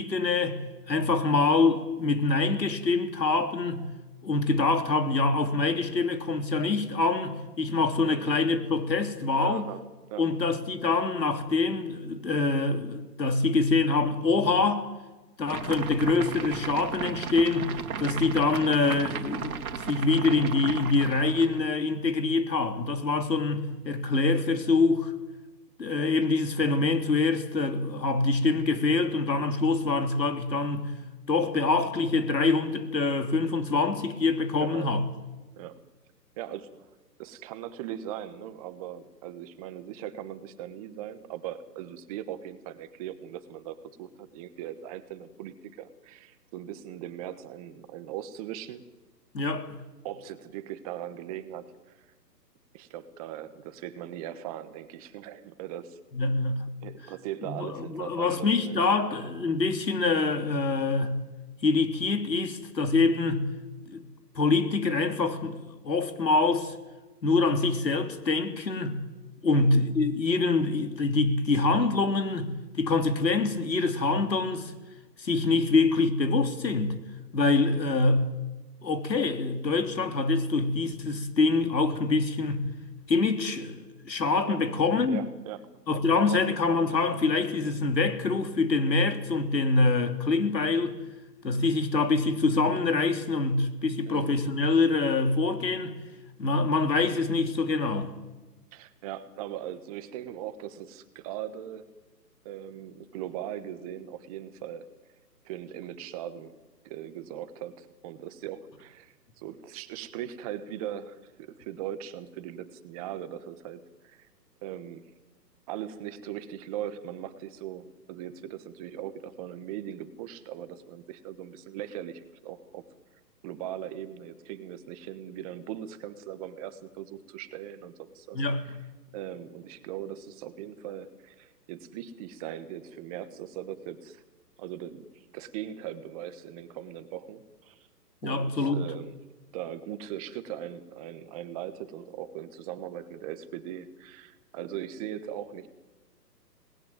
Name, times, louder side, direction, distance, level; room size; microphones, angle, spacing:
voice 1, 0.0-3.9 4.2-9.7 10.2-14.9 15.4-25.1 25.8-30.9 31.3-35.0 49.3-49.8 56.1-56.7 57.5-61.2 61.6-63.5 63.9-64.0 64.4-66.7 67.2-69.0 69.4-74.7 75.2-77.0 77.3-78.3 78.8-82.7 83.1-85.2 85.9-91.0 91.4-96.0 96.4-98.1 128.3-128.8 138.2-138.8, left 3 dB, 80° left, 3.4 m, -25 dB
voice 2, 9.4-9.8 10.1-10.3 34.6-34.9 35.6-35.8 36.4-36.9 37.2-48.8 50.0-52.0 52.7-56.0 56.8-59.1 69.5-69.6 84.4-84.6 85.1-85.6 86.3-86.6 94.0-94.4 98.7-101.9 102.4-104.9 105.4-106.6 106.8-114.3 114.6-115.1 115.7-122.8 123.4-128.7 129.1-134.2 134.6-137.8 138.2-139.2 139.5-145.7, right 11 dB, 20° right, 1.2 m, -39 dB
sound 1, 15.5-21.6, right 7 dB, 55° right, 2.5 m, -36 dB
26.0 x 19.5 x 9.5 m
hypercardioid pair, 145°, 50 cm